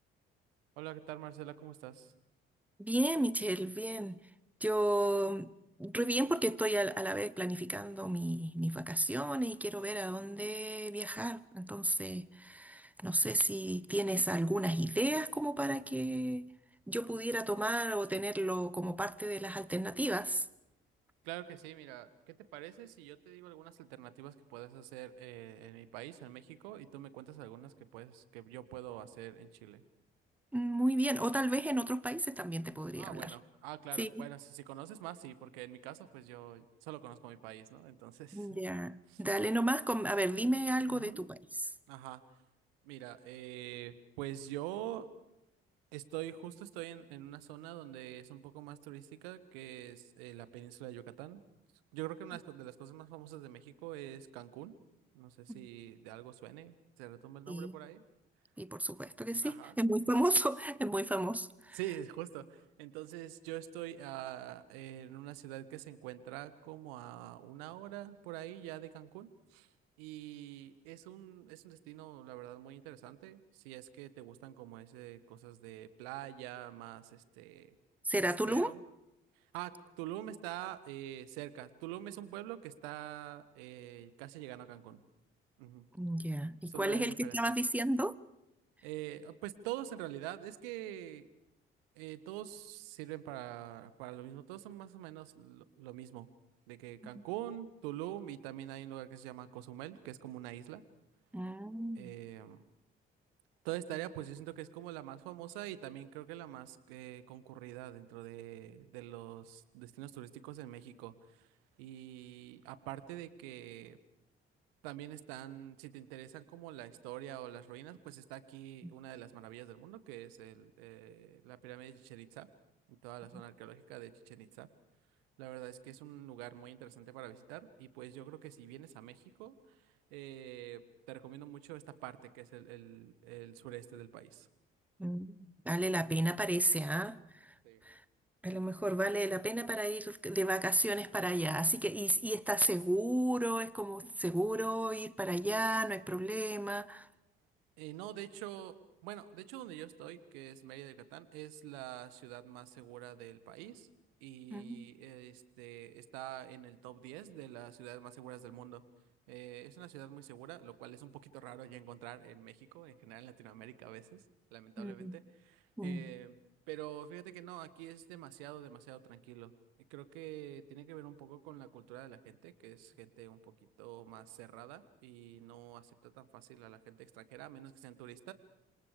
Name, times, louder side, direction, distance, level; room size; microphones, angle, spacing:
voice 1, 0.8-2.1 21.2-29.8 33.0-38.5 39.1-39.2 40.9-41.3 41.9-42.2 42.8-45.1 45.9-51.4 51.9-54.7 55.1-58.0 59.4-59.8 61.7-69.7 70.0-77.7 78.5-78.8 79.3-85.0 85.6-85.9 86.7-87.4 88.8-91.3 91.9-96.3 96.7-100.8 101.9-102.6 103.6-114.0 114.8-122.5 122.9-124.7 125.4-130.8 131.1-134.5 137.6-137.8 147.8-148.8 149.0-153.9 154.2-158.8 159.3-164.2 164.5-166.4 166.7-169.5 169.9-178.3, right 13 dB, 75° right, 1.4 m, -46 dB
voice 2, 2.8-4.2 4.6-5.5 5.8-16.5 16.9-20.5 30.5-33.3 34.0-34.3 38.3-41.7 55.5-55.7 57.5-57.8 58.6-61.8 78.0-78.7 85.9-88.2 101.3-102.1 118.8-118.9 135.0-137.5 137.8-138.0 138.4-147.1 154.5-154.9 164.8-165.2 165.8-166.0, right 1 dB, 5° right, 1.0 m, -33 dB
27.5 x 25.5 x 5.0 m
figure-of-eight pair, 50°, 30 cm